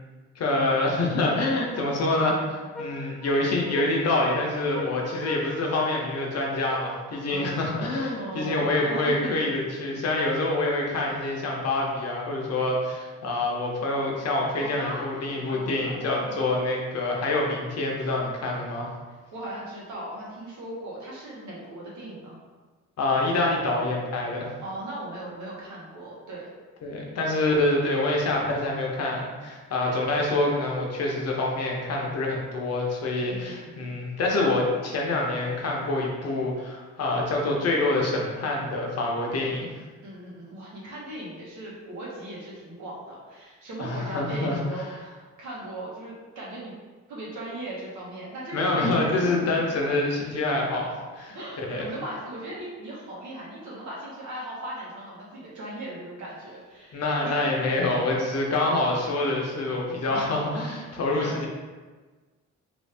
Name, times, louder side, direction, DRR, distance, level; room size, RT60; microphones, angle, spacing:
voice 1, 0.4-18.9 23.0-24.5 26.8-39.7 43.8-44.6 48.5-51.4 51.7-51.9 56.9-61.5, left 2 dB, 55° left, -1 dB, 0.8 m, -26 dB
sound 1, 1.7-9.3, left 1 dB, ahead, 0.3 m, -41 dB
voice 2, 7.3-7.7 8.2-9.3 14.6-16.0 16.2-16.3 19.3-22.4 24.6-26.5 33.3-33.9 40.0-46.7 47.1-49.5 51.2-57.5 57.8-57.9 61.1-61.4, right 1 dB, 70° right, -5 dB, 1.2 m, -38 dB
3.1 x 2.7 x 3.3 m, 1.4 s
cardioid pair, 90°, 30 cm